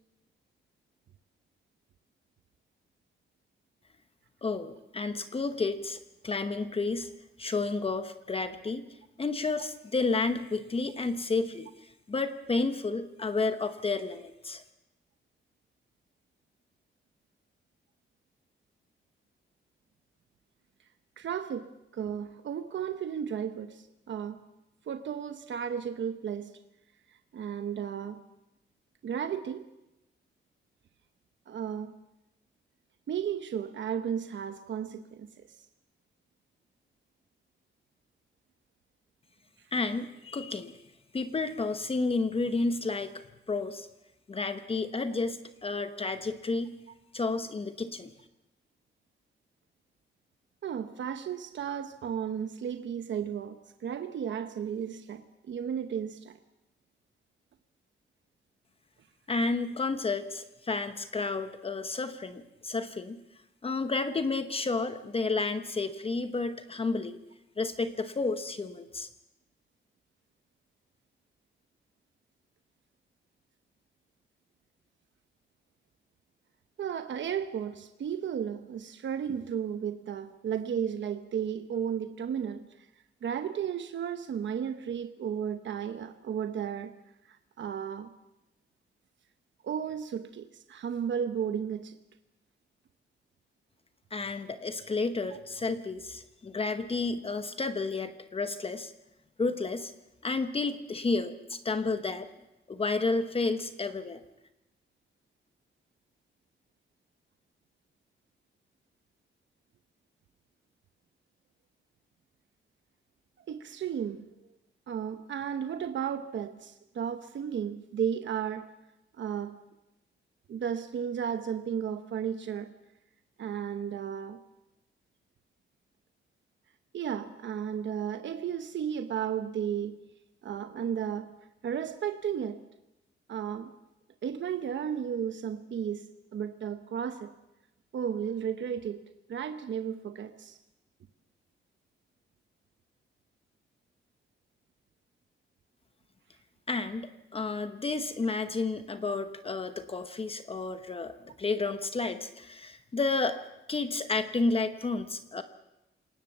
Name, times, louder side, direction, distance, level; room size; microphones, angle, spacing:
voice 1, 4.4-7.1 7.4-8.9 9.2-14.6 39.7-40.7 41.1-43.1 43.5-43.9 44.3-46.7 47.1-48.1 59.3-63.2 63.6-67.2 67.6-69.1 94.1-98.9 99.4-99.9 100.2-102.3 102.7-104.2 146.7-153.4 153.7-155.4, left 3 dB, 30° left, 1.0 m, -31 dB
voice 2, 21.2-24.4 24.9-26.6 27.1-28.2 29.0-29.7 31.5-31.9 33.1-35.6 39.6-39.7 50.6-56.4 76.8-82.9 83.2-87.0 87.3-88.1 89.6-92.0 113.5-114.3 114.9-118.7 119.2-119.6 120.5-122.7 123.4-124.4 126.9-130.0 130.4-131.3 131.6-132.6 133.3-133.7 134.2-137.3 137.9-139.0 139.3-140.6, right 8 dB, 70° right, 1.0 m, -34 dB
28.0 x 18.5 x 7.3 m
wide cardioid pair, 170°, 20 cm